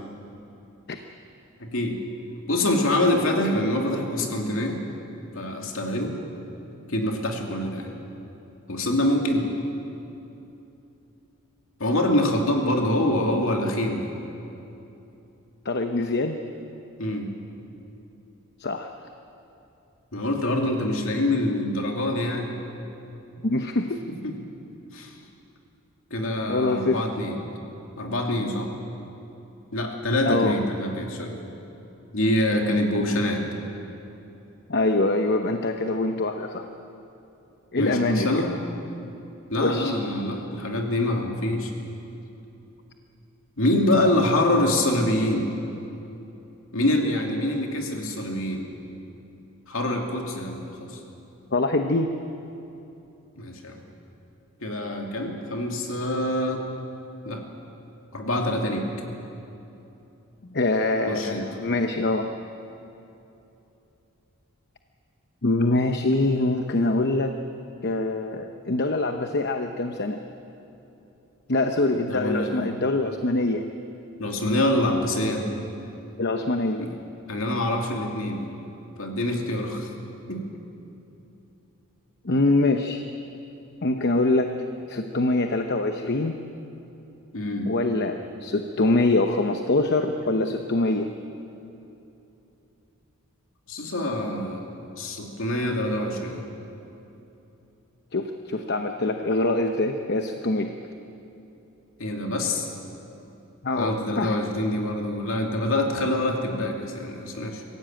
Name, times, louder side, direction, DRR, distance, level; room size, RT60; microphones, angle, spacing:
voice 1, 1.6-2.0 2.5-4.8 5.3-6.2 6.9-7.9 8.7-9.5 11.8-14.1 17.0-17.3 20.1-22.5 24.1-24.3 24.9-25.1 26.1-27.4 28.0-28.7 29.7-31.4 32.1-33.5 37.8-38.5 39.5-41.7 43.6-45.5 46.7-48.7 49.7-51.0 53.4-53.8 54.6-56.7 57.2-57.4 58.1-58.9 61.1-61.5 72.1-72.7 74.2-75.4 76.8-76.9 77.3-78.5 79.0-79.9 80.3-80.4 87.3-87.7 93.7-94.7 95.0-96.4 102.0-102.7 103.8-107.6, left 1 dB, 65° left, 1 dB, 2.8 m, -25 dB
voice 2, 15.6-16.4 18.6-18.9 23.4-24.0 26.5-27.0 30.2-30.5 34.7-36.7 37.7-38.5 39.6-39.9 51.5-52.1 60.4-62.3 65.4-67.3 67.8-70.2 71.5-73.7 76.2-76.8 82.2-83.0 83.8-84.5 84.9-86.4 87.7-91.1 98.1-100.7 103.6-104.4, left 2 dB, 50° left, 6 dB, 0.9 m, -24 dB
24.5 x 15.5 x 9.0 m, 2.9 s
head